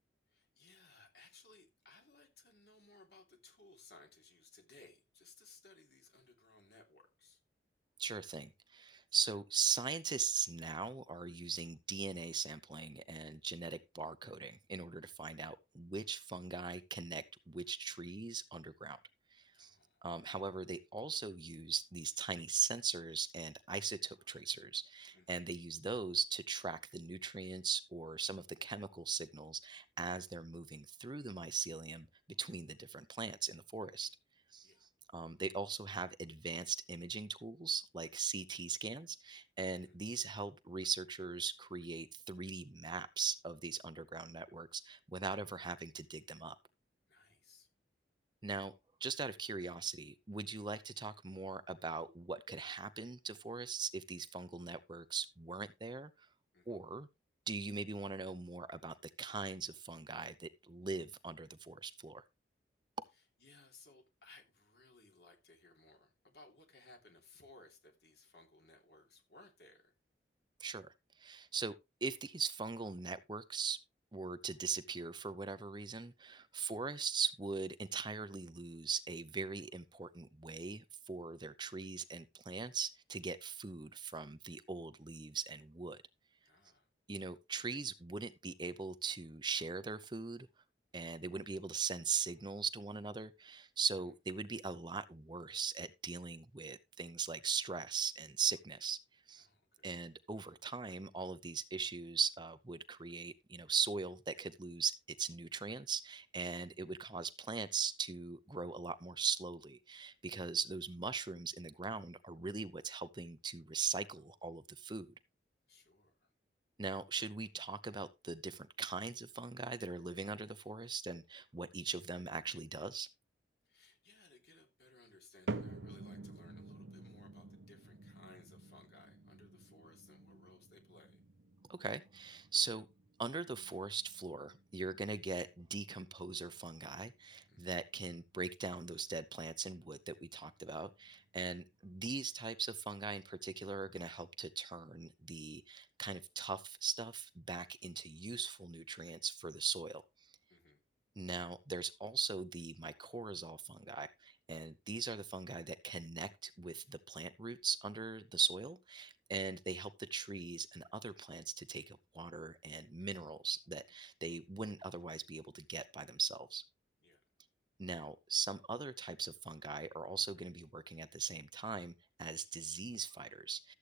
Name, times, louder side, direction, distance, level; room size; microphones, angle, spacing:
voice 1, 0.3-7.4 15.0-15.1 19.5-20.0 25.1-25.4 34.6-34.9 39.7-40.0 47.1-47.7 56.5-56.8 63.1-69.9 76.6-76.8 86.4-86.9 90.9-91.2 99.4-99.9 106.4-106.7 115.7-116.3 123.6-131.2 137.5-137.8 141.4-141.6 150.5-150.8 163.0-163.3 167.0-167.2, left 3 dB, 65° left, 3.2 m, -62 dB
voice 2, 8.0-19.0 19.3-19.7 20.0-32.1 32.4-34.1 34.5-34.7 35.1-46.6 48.4-48.7 49.0-56.3 56.7-57.1 57.5-62.2 70.6-71.7 72.0-73.8 74.1-86.0 87.1-90.5 90.9-99.0 99.3-99.5 99.8-115.1 116.8-123.1 131.7-132.9 133.2-150.3 151.2-166.6 167.8-171.9 172.2-173.7, right 5 dB, 25° right, 0.6 m, -40 dB
sound 1, 125.5-141.8 142.1-142.6 143.2-143.3 144.1-144.2, right 2 dB, 80° right, 1.1 m, -50 dB
13.0 x 8.2 x 3.3 m
head